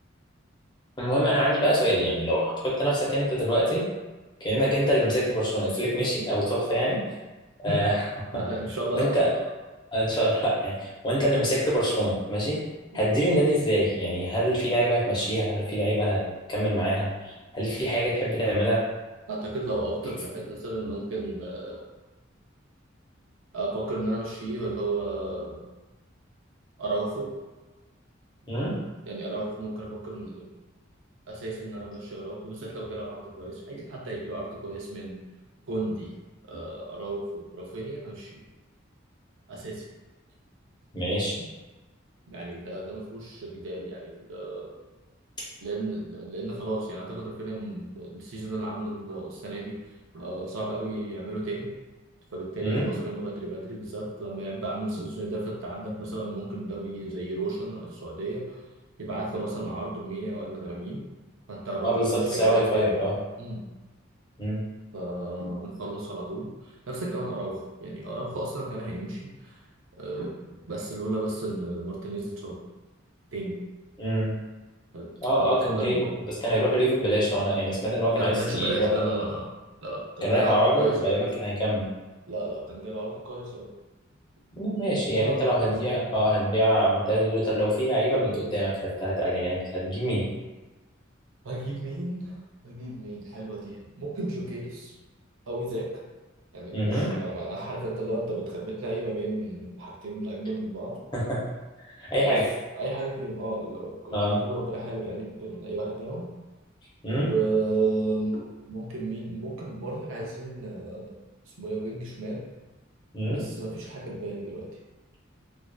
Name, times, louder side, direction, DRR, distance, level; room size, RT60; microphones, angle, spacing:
voice 1, 1.0-3.8 4.4-7.0 7.6-8.0 8.3-8.4 8.9-9.3 9.9-12.6 12.9-16.2 16.5-18.8 28.5-28.8 40.9-41.3 52.6-52.8 61.8-63.1 64.4-64.6 74.0-74.3 75.2-78.9 80.2-81.8 84.5-90.2 96.7-97.1 101.1-101.4 102.0-102.5 104.1-104.4 107.0-107.3 113.1-113.4, right 1 dB, 20° left, -7 dB, 0.6 m, -25 dB
voice 2, 8.3-9.3 12.9-13.1 19.3-21.9 23.5-25.6 26.8-27.4 29.1-30.5 31.3-35.2 35.7-36.1 36.5-38.4 39.5-39.9 41.4-41.5 42.3-44.7 45.6-49.7 50.1-51.7 52.3-58.6 59.0-61.0 61.5-63.0 63.4-63.7 64.9-66.5 66.9-69.5 70.0-72.6 73.3-73.6 74.9-76.0 78.1-79.5 79.8-81.3 82.3-83.7 85.0-86.0 91.4-92.4 92.6-94.9 95.5-96.0 96.5-101.0 102.2-102.4 102.7-106.3 107.1-111.2 111.6-112.5 113.2-114.7, right 2 dB, 75° right, -3 dB, 0.6 m, -33 dB
2.5 x 2.2 x 2.2 m, 1.2 s
head